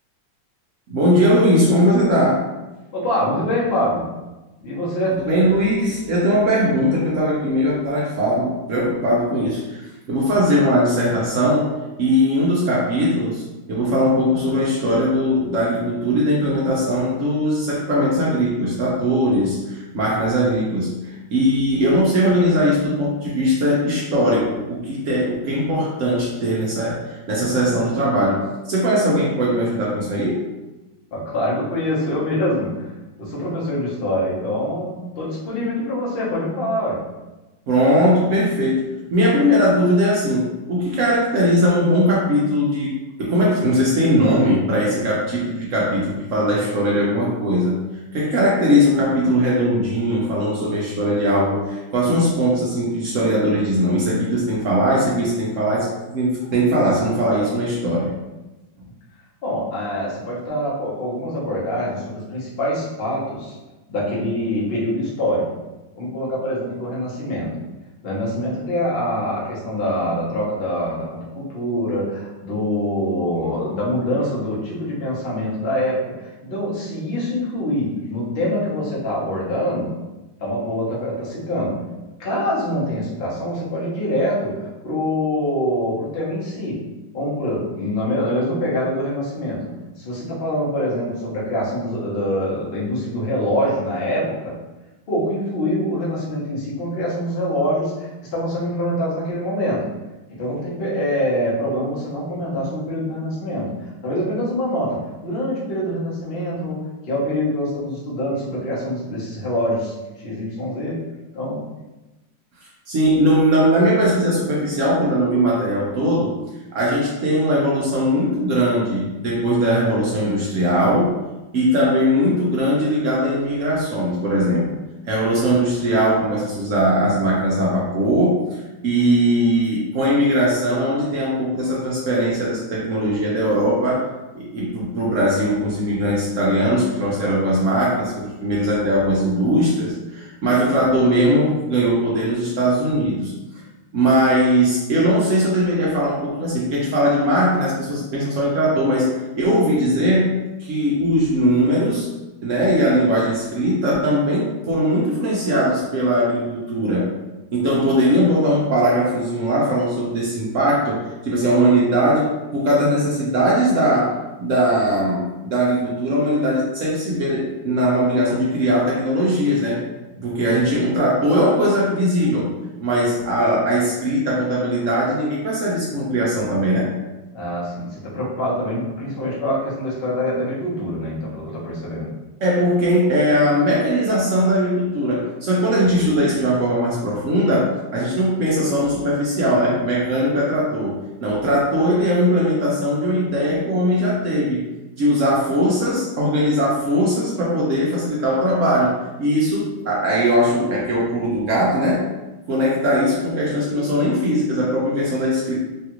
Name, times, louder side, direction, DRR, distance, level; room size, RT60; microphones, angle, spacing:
voice 1, 0.9-2.5 5.1-9.8 10.1-11.7 12.0-13.4 13.7-30.4 37.7-42.9 43.2-47.8 48.1-58.1 112.9-116.3 116.7-121.2 121.5-124.8 125.0-134.0 134.3-143.6 143.9-152.1 152.4-157.1 157.5-169.8 170.2-176.9 182.4-194.6 195.0-202.1 202.5-205.5, equal, 70° right, -5 dB, 0.7 m, -19 dB
voice 2, 2.9-4.0 4.6-5.3 31.1-32.9 33.2-37.0 59.4-63.6 63.9-65.6 66.0-67.5 68.0-79.9 80.4-81.8 82.2-86.9 87.1-94.6 95.1-99.9 100.3-111.0 111.3-111.6 177.3-182.1 185.8-186.1, equal, 45° left, -6 dB, 0.8 m, -24 dB
3.2 x 2.4 x 2.9 m, 1.1 s
omnidirectional pair, 2.0 m